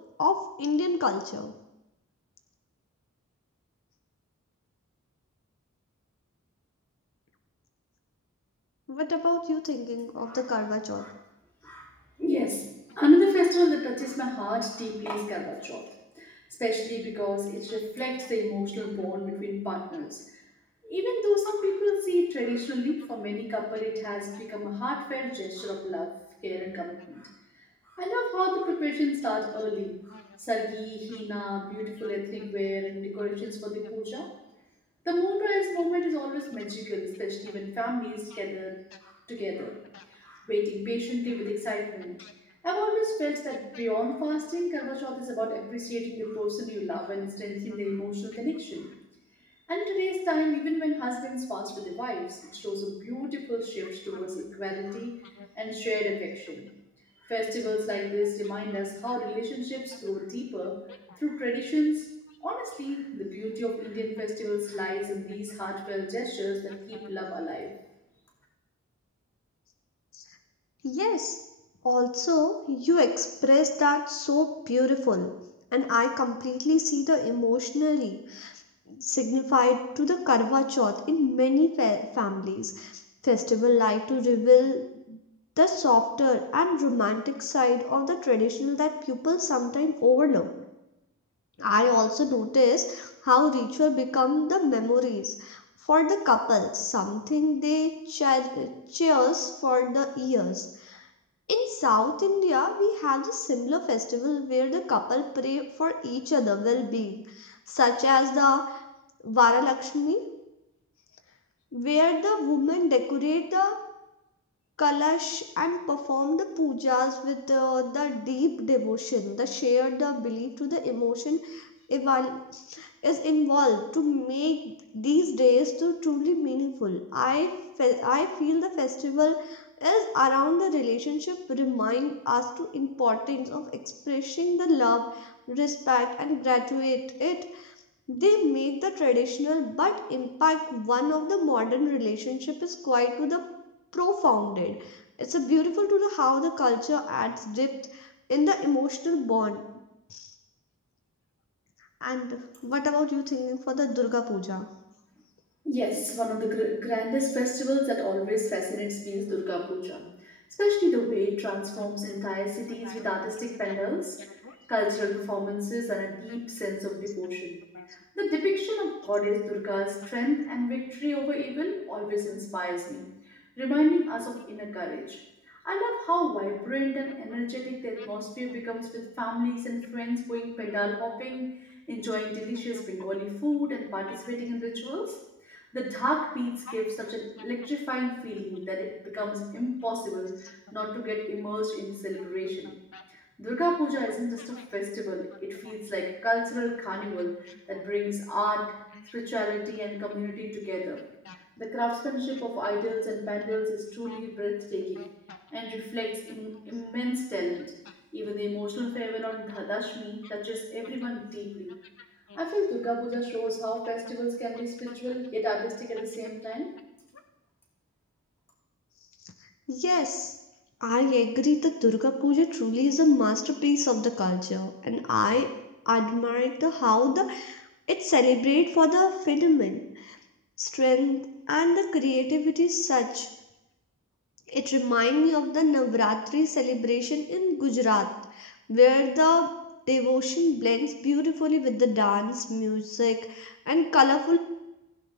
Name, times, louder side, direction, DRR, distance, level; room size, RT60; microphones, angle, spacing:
voice 1, 0.2-1.5 8.9-11.0 39.9-40.0 55.4-55.5 70.8-71.4 71.8-75.3 75.7-78.5 79.0-84.8 85.1-85.2 85.6-90.5 91.6-95.6 95.9-101.0 101.5-108.8 109.2-110.2 111.7-113.8 114.8-124.6 124.9-127.5 127.8-133.6 134.1-137.7 138.1-143.4 143.9-149.6 150.1-150.3 152.0-154.7 162.8-163.0 164.4-164.5 167.7-167.8 186.7-186.8 192.9-193.0 201.3-201.4 204.1-204.2 205.3-205.4 219.7-220.3 220.8-225.5 225.9-227.6 227.9-230.2 230.6-231.2 231.5-233.3 234.5-238.1 238.3-239.5 239.9-244.4, left 4 dB, 65° left, 8 dB, 0.7 m, -25 dB
voice 2, 12.2-12.6 13.0-15.8 16.2-20.4 20.8-26.1 26.4-27.3 27.9-30.2 30.5-34.3 35.0-38.7 39.0-39.8 40.2-42.2 42.6-48.9 49.7-55.1 55.5-56.7 57.2-60.8 61.2-62.1 62.4-67.7 155.6-164.1 164.7-167.6 167.9-175.2 175.5-185.2 185.4-192.7 193.1-198.7 199.1-201.0 201.6-205.0 205.5-207.7 208.1-211.7 212.3-216.7, left 1 dB, 10° left, -3 dB, 2.9 m, -30 dB
16.0 x 16.0 x 3.4 m, 0.91 s
head